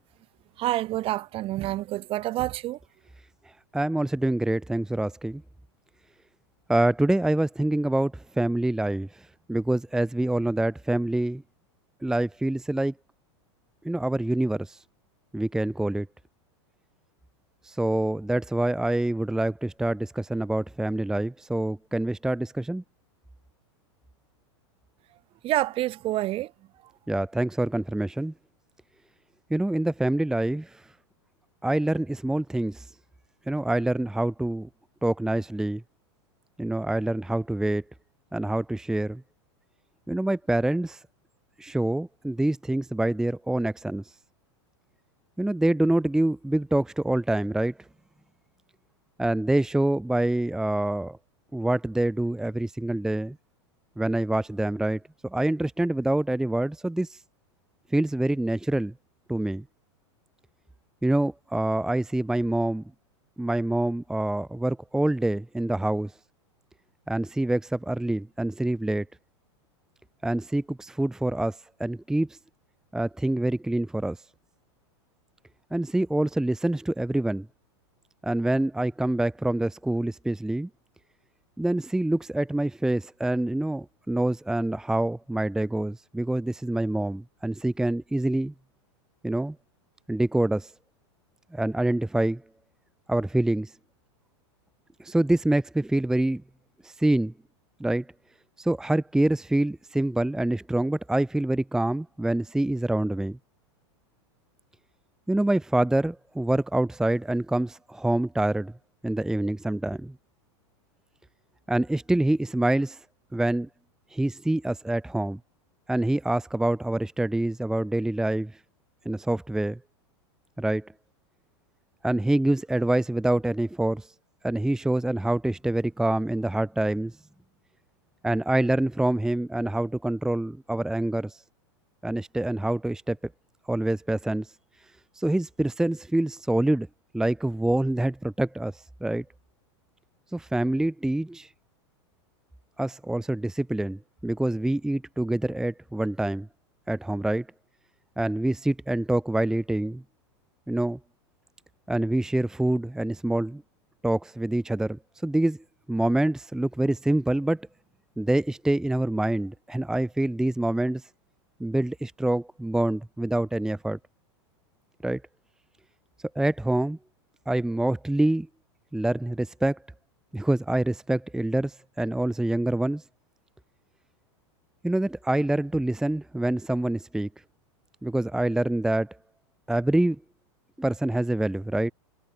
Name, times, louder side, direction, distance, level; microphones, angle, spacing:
voice 1, 0.6-2.8 25.4-26.5, right 15 dB, 35° right, 1.6 m, -27 dB
voice 2, 3.7-5.4 6.7-11.4 12.0-12.9 13.8-14.8 15.3-16.1 17.6-22.8 27.1-28.3 29.5-30.8 31.6-32.9 33.5-34.7 35.0-35.8 36.6-37.8 38.3-39.2 40.1-41.0 41.6-44.0 45.4-47.7 49.2-51.2 51.5-53.4 54.0-57.2 57.9-58.9 59.3-59.6 61.0-62.8 63.4-66.1 67.1-69.0 70.2-72.4 72.9-74.2 75.7-77.5 78.2-80.7 81.6-88.5 89.2-89.6 90.1-90.7 91.5-92.4 93.1-93.7 95.0-96.4 96.8-97.3 97.8-98.1 98.6-103.4 105.3-108.7 109.0-110.1 111.7-113.0 113.3-113.7 114.1-115.4 115.9-118.5 119.0-119.8 120.6-120.9 122.0-124.1 124.4-127.1 128.2-131.4 132.0-133.2 133.7-134.5 135.2-136.9 137.1-139.2 140.3-141.5 142.8-146.5 146.9-147.5 148.2-150.0 150.7-151.0 151.9-153.6 154.0-157.7 158.2-161.1 161.6-164.0 165.0-165.2 166.3-167.0 167.5-168.5 168.9-169.8 170.3-173.0 174.8-177.3 178.0-179.2 179.7-180.2 180.8-181.9, right 1 dB, 5° right, 0.8 m, -26 dB
hypercardioid pair, 120°, 15 cm